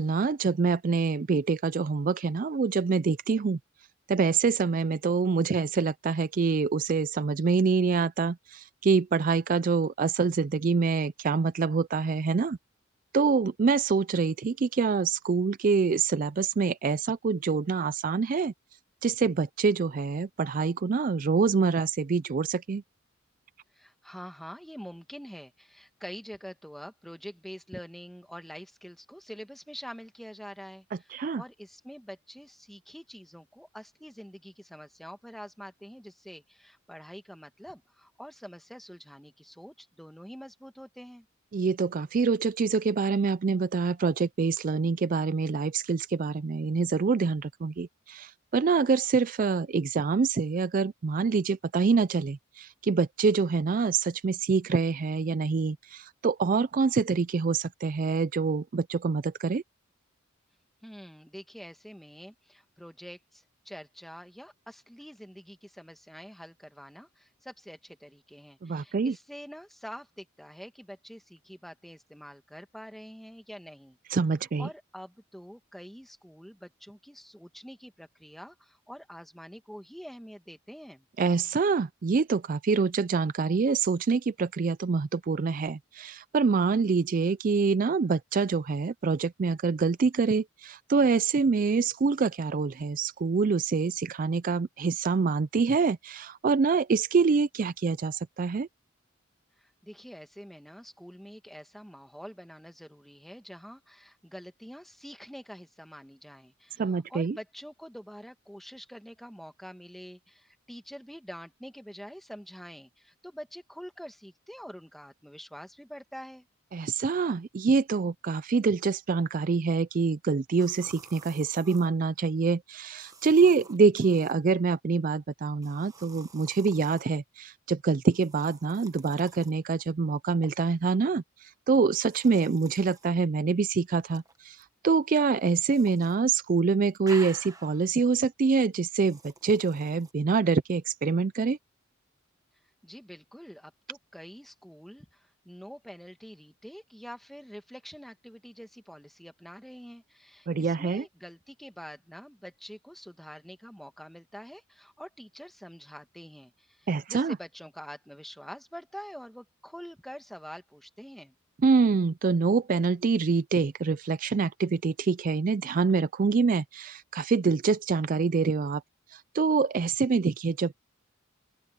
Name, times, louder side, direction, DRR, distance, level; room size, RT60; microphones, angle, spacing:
voice 1, 0.0-3.6 4.1-12.6 13.1-18.5 19.0-22.8 31.1-31.4 41.5-59.6 68.6-69.2 74.1-74.7 81.2-98.7 106.8-107.4 116.7-141.6 150.5-151.0 156.9-157.4 161.6-168.8 169.1-170.7, right 5 dB, 40° right, 0.4 m, -26 dB
voice 2, 23.7-41.2 60.8-74.0 74.6-81.0 99.6-116.5 142.8-161.3, equal, ahead, 1.5 m, -46 dB
sound 1, 120.6-121.9 122.9-124.4 125.6-127.1 128.1-129.6 130.4-130.7 131.9-133.1 134.0-134.7 135.6-136.2 136.5-137.9 139.0-140.1, right 3 dB, 15° right, 1.2 m, -49 dB
open air
head